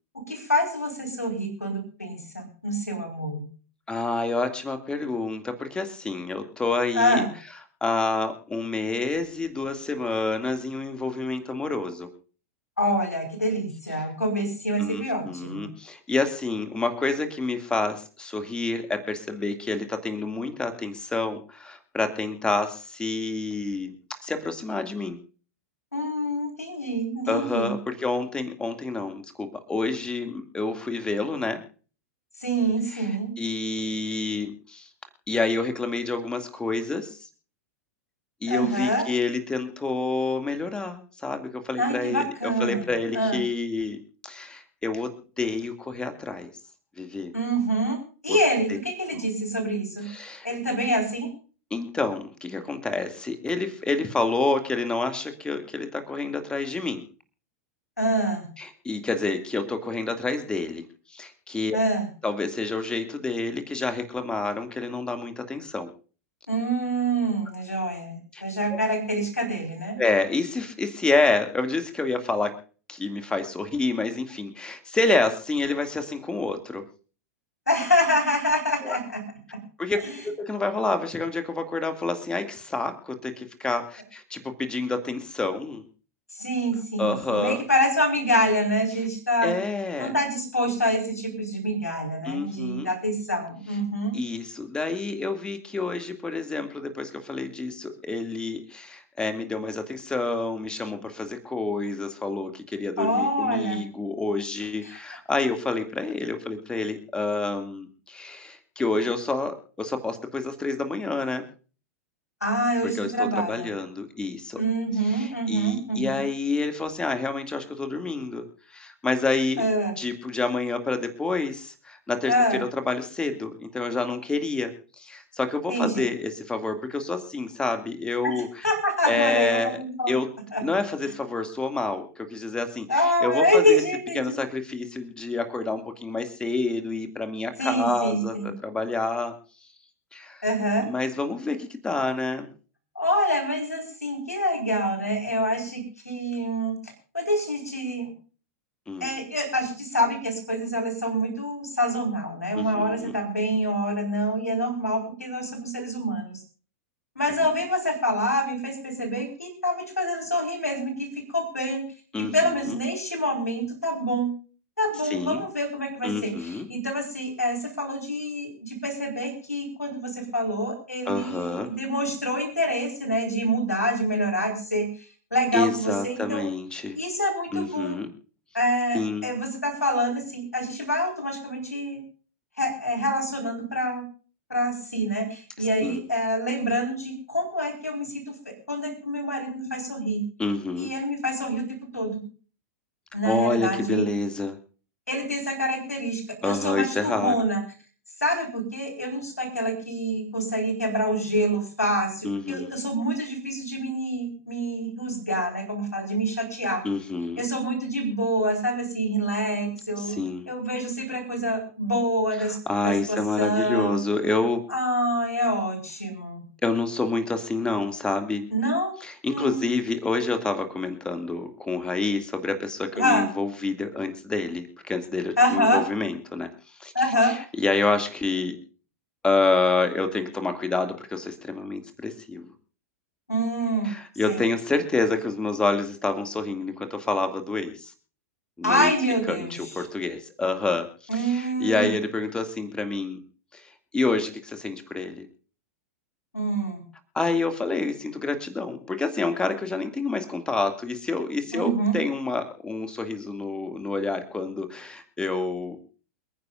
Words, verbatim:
O que faz você sorrir quando pensa no seu amor? Ai, ótima pergunta, porque assim, eu tô aí Hã. há um mês e duas semanas em um envolvimento amoroso. Olha, que delícia, o comecinho é sempre Uhum. ótimo. E assim, uma coisa que me faz sorrir é perceber que ele tá tendo muita atenção pra tentar se se aproximar de mim. Hum, entendi, Aham, entendi. porque ontem ontem não, desculpa, hoje eu fui vê-lo, né, Sim, sim. e e aí eu reclamei de algumas coisas e eu vi que Aham. ele tentou melhorar, sabe, que eu falei Ai, pra que ele eu falei bacana. pra ele Hã. que eu odeio correr atrás, Vivi, Uhum. E ele, o que que ele odeio. disse sobre isso? Ele também é assim? Então, o que que acontece, ele f ele falou que ele não acha que eu que ele tá correndo atrás de mim. Hã. E quer dizer, que eu tô correndo atrás dele, que Hã. talvez seja o jeito dele, que já reclamaram que ele não dá muita atenção. Hum, joia. Então já é característica dele, né? É, e se f e se é, eu disse que eu ia falar que me faz sorrir, mas enfim, se ele é assim, ele vai ser assim com o outro. Porque eu sei que não vai rolar, vai chegar um dia que eu vou acordar e vou falar assim: "Ai, que saco ter que ficar, tipo, pedindo atenção". Sim, sim, sim. Meio que Aham. parece uma migalha, né, a gente tá não É. tá disposto a esse tipo de migalha, né, de Uhum. atenção. Uhum. Isso. Daí eu vi que hoje, por exemplo, depois que eu falei disso, ele, eh, me deu mais atenção, me chamou pra fazer coisas, falou que queria dormir Olha. comigo hoje. Aí eu falei pra ele, eu falei pra ele, hã, que hoje eu só eu só posso depois das três da manhã, né, Ah, hoje porque eu você estou trabalha. trabalhando. Isso. Uhum, uhum, E e uhum. aí ele falou assim: "Ah, realmente eu acho que eu tô dormindo". Mas aí, Hã. tipo, de amanhã pra depois, na terça-feira eu Hã. trabalho cedo, então eu já não queria. Só que eu vou Entendi. fazer esse favor, porque eu sou assim, sabe, eu, Eu eh, amo. eu não é fazer esse favor, soou mal, o que eu quis dizer é assim, Ah, eu vou eu fazer entendi, esse pequeno entendi. sacrifício de acordar um pouquinho mais cedo, ir pra minha Sim, sim, casa pra sim. trabalhar, Aham. mas vamos ver que que dá, né. Olha, mas assim, que legal, né, eu acho que hum, quando a gente Hum. é, eu a gente sabe que as coisas elas são muito sazonal, né, uma hora você Uhum. tá bem, uma hora não, e é normal porque nós somos seres humanos. Mas É. ouvir você falar me fez perceber que estava te fazendo sorrir mesmo, que ficou bem, que pelo menos Uhum. neste momento tá bom. Tá bom, Sim. vamos ver como é que vai ser. Uhum. Então assim, eh, você falou de de perceber que quando você falou, ele Aham. demonstrou interesse, né, de mudar, de melhorar, de ser legal com você, então Exatamente. isso é muito bom. Uhum. Eh Sim. eh, você tá falando, assim, a gente vai automaticamente re eh, relacionando pra pra si, né. E aí, Sim. eh, lembrando de como é que eu me sinto fe quando é que o meu marido me faz sorrir. E Uhum. ele me faz sorrir o tempo todo. Na Olha que realidade, beleza. ele tem essa característica. Eu sou Aham, mais isso é raro. turrona, sabe por quê? Eu não sou daquela que consegue quebrar o gelo fácil. Eu Uhum. eu sou muito difícil de me me rusgar, né, como fala, de me chatear. Eu Uhum. sou muito de boa, sabe, assim, relax, eu Sim. eu vejo sempre a coisa boa da si da Ah, isso é situação. maravilhoso. Eu Ai, é ótimo. eu não sou muito assim não, sabe. Não? Hum. Inclusive, hoje eu estava comentando com o Raí sobre a pessoa que eu me Hã. envolvi de antes dele, porque antes dele eu tive um Aham. envolvimento, né. Aham. E aí eu acho que, hã, eu tenho que tomar cuidado, porque eu sou extremamente expressivo. Hum, E eu tenho sei. certeza que os meus olhos estavam sorrindo enquanto eu falava do ex, no Ai, meu implicante, o Deus. português. Aham. E aí ele Hum. perguntou assim pra mim: "E hoje, o que que você sente por ele?" Hum. Aí eu falei: "Sinto gratidão", porque, assim, é um cara que eu já nem tenho mais contato, e se eu e se eu Uhum. tenho uma um sorriso no no olhar quando eu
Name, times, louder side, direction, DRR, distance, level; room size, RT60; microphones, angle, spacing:
voice 1, 0.3-3.4 6.9-7.3 12.8-15.7 25.9-27.8 32.4-33.3 38.5-39.1 41.8-43.4 47.3-48.0 48.2-50.1 50.4-51.3 58.0-58.5 61.7-62.0 66.5-70.0 77.7-79.2 86.3-89.5 90.0-94.1 103.0-103.8 104.8-105.0 112.4-113.7 114.5-116.2 119.6-119.9 122.3-122.6 125.7-126.1 128.2-130.2 130.5-130.6 132.9-134.4 137.6-138.5 140.4-140.9 142.9-148.1 149.0-156.4 157.1-161.8 162.2-164.3 164.8-174.9 175.3-176.4 176.9-178.0 178.5-182.0 182.6-184.0 184.5-188.3 188.7-190.2 190.8-191.6 191.9-192.2 193.1-194.1 195.1-197.6 198.2-206.8 207.4-210.2 210.5-214.0 214.7-216.4 218.5-218.9 219.3-219.6 222.9-223.3 225.4-225.8 226.9-227.3 233.3-233.9 234.3-234.4 238.6-239.6 241.1-241.9 246.3-246.8 251.5-252.0, equal, 85° left, 2 dB, 4.7 m, -26 dB
voice 2, 3.9-7.2 7.8-12.1 14.8-25.2 27.3-31.6 32.9-33.0 33.4-34.9 35.3-37.3 38.4-44.0 44.2-46.5 47.0-47.3 48.3-48.4 48.7-48.8 49.1-49.2 50.1-50.5 51.7-57.0 58.6-60.8 61.1-61.8 62.2-65.9 68.3-68.4 68.7-68.8 70.0-72.6 72.9-76.8 78.8-79.0 79.8-85.8 87.0-87.6 89.4-90.1 92.2-92.9 94.1-111.5 112.8-114.6 115.0-118.5 118.7-119.6 120.0-128.5 129.1-129.8 130.1-130.3 130.6-132.9 133.2-133.8 134.2-139.3 140.1-140.4 140.8-142.5 148.9-149.2 152.5-153.2 157.3-157.5 162.1-162.8 165.1-165.4 166.0-166.7 171.1-171.7 175.5-177.0 177.5-178.1 178.9-179.3 185.6-186.0 190.4-190.9 193.2-194.6 196.4-197.3 202.2-202.7 206.8-207.4 210.0-210.5 212.4-214.6 216.6-218.5 219.0-226.5 226.8-226.9 227.3-228.6 229.2-232.4 233.8-237.9 238.6-238.9 239.3-243.2 243.5-243.6 243.9-245.3 247.1-255.8, left 3 dB, 10° left, 8 dB, 2.2 m, -28 dB
28.5 x 10.0 x 2.5 m, 0.38 s
figure-of-eight pair, 95°, 8 cm